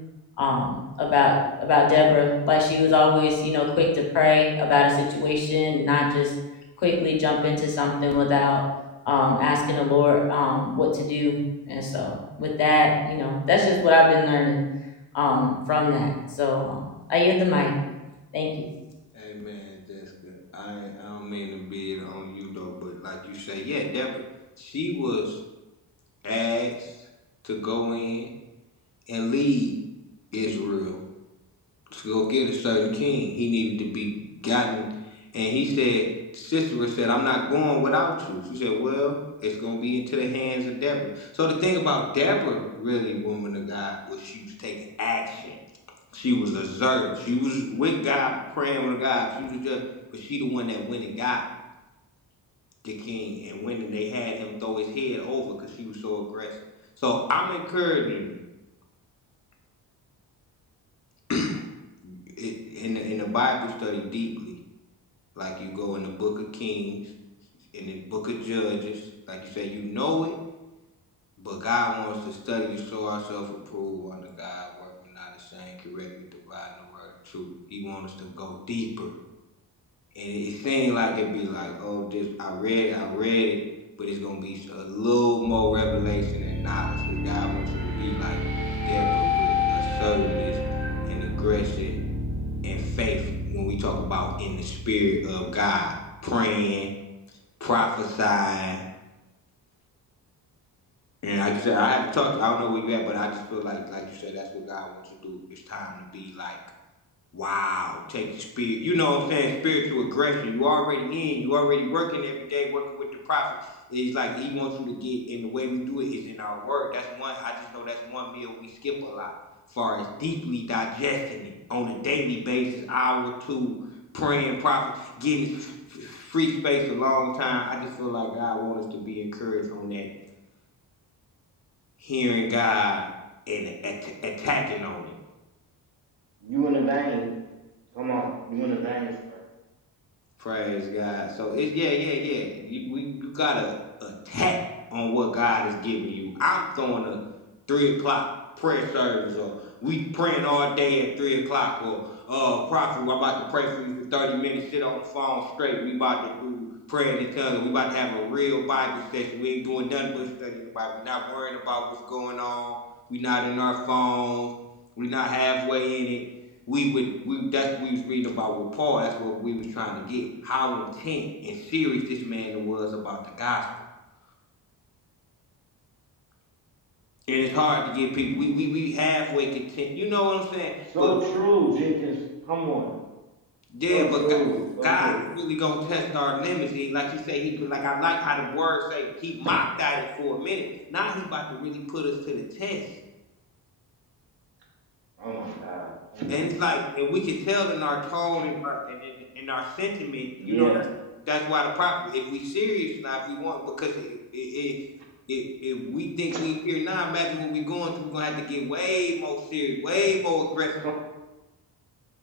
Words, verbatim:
um, about about Deborah. Like she was always, you know, quick to pray about a situation, not just quickly jump into something without um, asking the Lord um, what to do. And so, with that, you know, that's just what I've been learning um, from that. So, um, I yield the mic. Thank you. Amen, Jessica. I, I don't mean to be it on you though, but like you say, yeah, Deborah, she was asked to go in and lead Israel to go get a certain king. He needed to be gotten, and he said, Sisera said, I'm not going without you. She said, well, it's going to be into the hands of Deborah. So the thing about Deborah, really, woman of God, was she was taking action. She was observant. She was with God, praying with God. She was just, but she the one that went and got the king, and when they had him throw his head over because she was so aggressive. So I'm encouraging you in the, in the Bible study deeply, like you go in the book of Kings, in the book of Judges, like you say, you know it, but God wants to study to show ourselves approved unto God, working not the same, correctly dividing the word of truth. He wants us to go deeper. And it seemed like it'd be like, oh, this I read it, I read it, but it's gonna be a little more revelation and knowledge. Because God wants you to be like Deborah with assertiveness and aggression and faith when we talk about in the spirit of God, praying, prophesying. And like I said, I have to talk, I don't know where you at, but I just feel like, like you said, that's what God wants you to do. It's time to be like, wow, take the spirit, you know what I'm saying, spiritual aggression. You already in, you already working every day, working with the prophet. It's like he wants you to get, and the way we do it is in our word. That's one, I just know that's one meal we skip a lot, as far as deeply digesting it on a daily basis, hour or two, praying, prophet, getting free space a long time. I just feel like God wants us to be encouraged on that, hearing God and at- attacking on it. You in the vein. Come on. You in the vein. Praise God. So it's yeah, yeah, yeah. You, we you gotta attack on what God is giving you. I'm throwing a three o'clock prayer service, or we praying all day at three o'clock, or uh prophet, we're about to pray for you for thirty minutes, sit on the phone straight. We about to do praying in tongues. We about to have a real Bible session. We ain't doing nothing but studying the Bible. We're not worrying about what's going on. We're not in our phones. We're not halfway in it. We would, we that's what we was reading about with Paul. That's what we was trying to get. How intent and serious this man was about the gospel. And it's hard to get people. We we we halfway content. You know what I'm saying? So but, true, Jenkins. Come on. Yeah, so but true. God, God really gonna test our limits. He, like you say, he could. Like I like how the word say he mocked at it for a minute. Now he about to really put us to the test. Oh my God. And it's like, and we can tell in our tone and our, and in, in our sentiment, you yeah. know, that's, that's why the prophet, if we serious now, if we want, because it, it, it, if we think we here now, imagine what we're going through, we're going to have to get way more serious, way more aggressive.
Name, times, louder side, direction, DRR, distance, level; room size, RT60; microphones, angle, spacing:
voice 1, 0.4-6.3 6.8-8.6 9.1-11.4 11.7-14.6 15.1-17.7 18.3-18.7, left 4 dB, 80° left, 1 dB, 0.9 m, -21 dB
voice 2, 19.1-24.2 24.6-25.4 26.2-26.9 27.4-28.3 29.1-29.7 30.3-31.0 31.9-36.1 36.3-45.6 46.1-49.8 50.1-51.4 52.8-56.5 57.0-58.4 61.3-61.6 62.0-64.5 65.4-67.0 67.7-70.3 71.4-76.1 76.5-79.1 80.2-83.6 84.0-88.4 88.9-90.6 91.1-92.0 92.6-96.9 97.6-98.8 101.2-106.6 107.3-113.5 113.9-119.3 119.7-123.7 124.1-130.1 132.0-133.1 133.5-135.1 140.4-144.6 144.9-147.2 147.7-148.3 148.6-162.8 163.1-164.5 165.0-166.2 166.7-173.7 177.3-180.7 181.0-181.1 183.7-184.4 184.8-192.8 196.3-200.8 201.3-204.7 205.3-210.9, left 2 dB, 40° left, 2 dB, 0.8 m, -27 dB
sound 1, 85.4-96.3, left 2 dB, 65° right, 1.1 m, -29 dB
voice 3, 136.4-137.3 137.9-139.4 180.9-182.9 183.9-185.2 195.2-196.7 198.3-198.5 200.4-200.9 206.3-206.4 210.8-210.9, right 3 dB, 80° right, -1 dB, 1.1 m, -26 dB
7.3 x 2.8 x 2.4 m, 1.0 s
cardioid pair, 80°, 41 cm